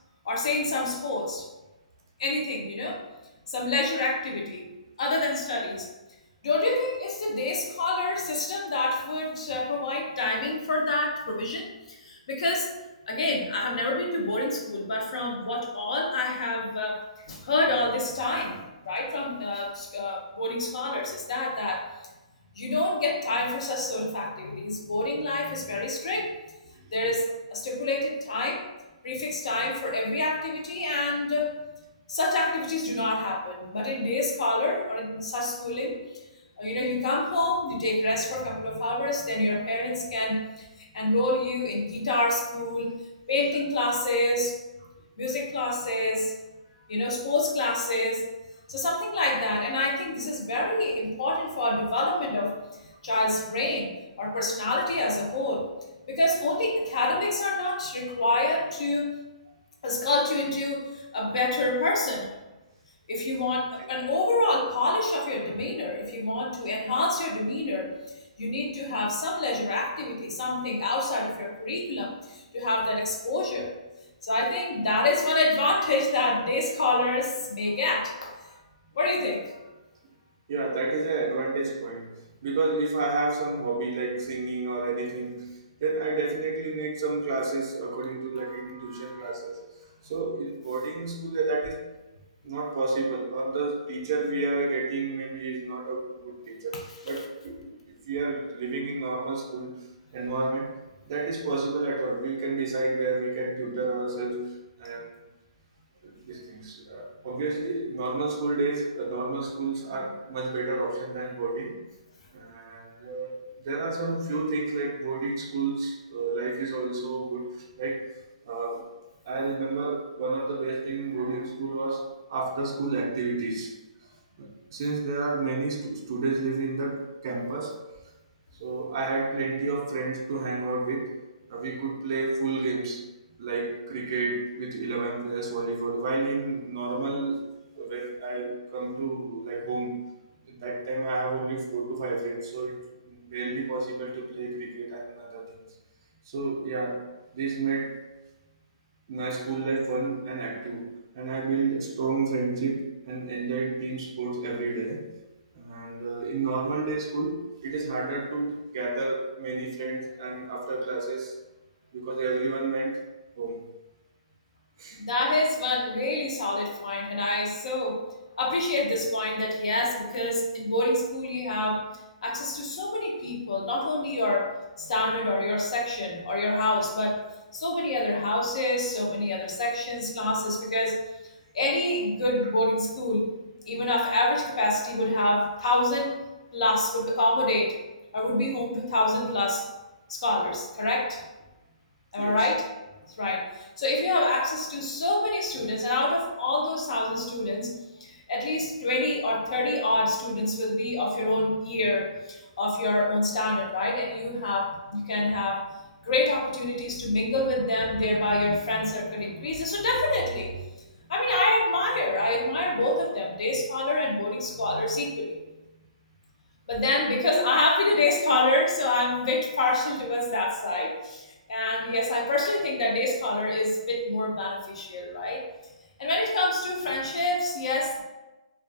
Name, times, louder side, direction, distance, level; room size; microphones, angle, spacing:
voice 1, 0.2-1.5 2.2-3.0 3.5-4.7 5.0-5.9 6.4-12.7 13.1-21.9 22.6-26.3 26.9-28.7 29.0-31.6 32.1-36.0 36.6-43.0 43.3-44.6 45.2-46.3 46.9-48.3 48.7-52.5 53.0-55.7 56.1-59.1 59.8-62.3 63.1-68.0 68.4-73.7 74.2-78.6 78.9-79.6 88.4-89.3 165.0-168.0 168.4-171.9 172.2-174.5 174.8-177.2 177.5-181.0 181.5-183.3 183.7-186.2 186.5-187.8 188.1-189.7 190.1-191.2 192.1-192.7 193.2-205.7 206.0-210.6 211.1-215.4 216.7-225.5 226.0-228.0, left 2 dB, 55° left, 0.5 m, -27 dB
voice 2, 26.7-27.1 63.8-63.9 80.5-82.1 82.4-89.6 90.0-91.8 92.4-99.8 100.1-100.8 101.0-105.1 106.0-111.8 112.3-118.1 118.4-118.9 119.3-123.7 124.4-127.8 128.6-131.2 131.5-133.1 133.4-137.5 137.8-140.0 140.5-145.6 146.3-147.1 147.3-148.0 149.1-155.1 155.5-161.4 161.9-163.0 163.4-163.6 164.8-165.0 192.2-192.5, right 3 dB, 35° right, 0.4 m, -30 dB
2.3 x 2.3 x 2.3 m
hypercardioid pair, 170°, 4 cm